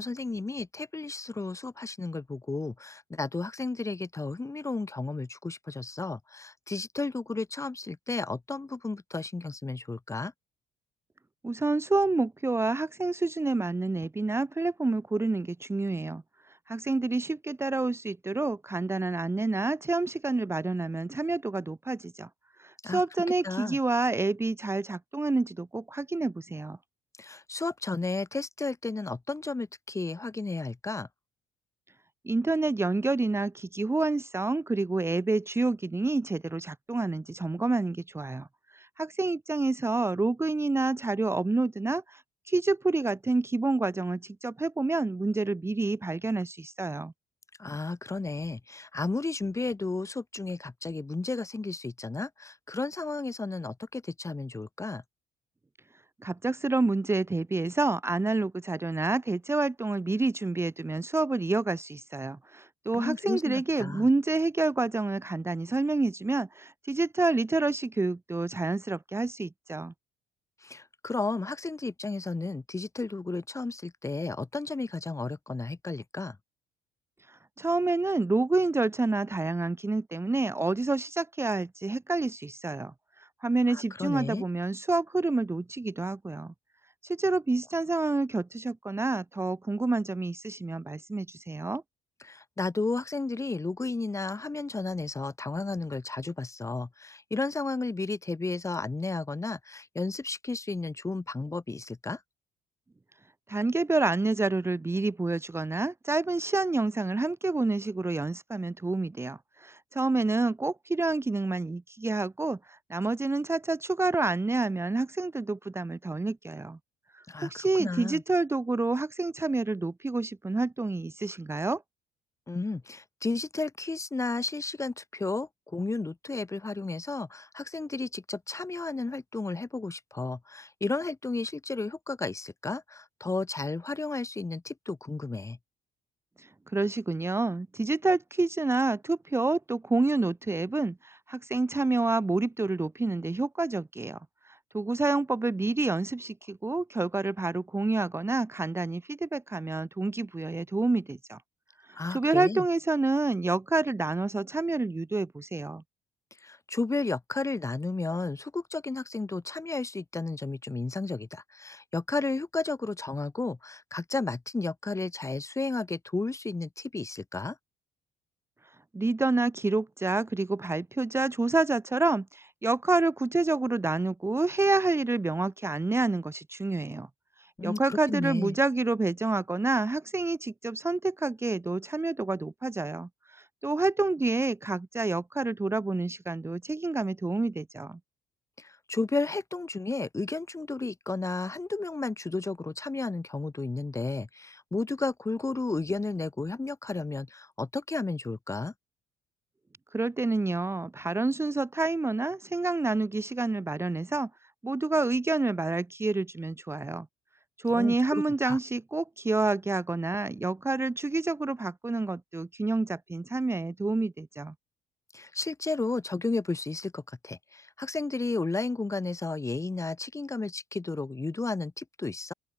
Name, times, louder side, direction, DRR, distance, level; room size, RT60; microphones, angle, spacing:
voice 1, 0.0-10.3 22.8-23.0 23.4-23.8 27.2-31.1 47.6-55.0 63.0-64.1 70.6-76.4 83.7-84.4 92.2-102.2 117.3-118.2 122.5-135.6 151.9-152.6 156.4-167.6 177.6-178.6 188.6-198.7 207.7-208.6 215.1-222.3, left 3 dB, 15° left, 2.5 m, -33 dB
voice 2, 11.4-16.2 16.7-22.3 22.6-26.8 32.2-38.5 38.7-47.1 56.2-69.9 77.3-86.5 87.0-91.8 103.5-116.8 117.1-121.8 136.4-144.2 144.5-151.4 151.9-155.8 168.9-177.1 177.4-188.0 199.9-204.3 204.6-207.1 207.6-214.5, right 3 dB, 15° right, 1.7 m, -28 dB
open air
cardioid pair, 110°, 17 cm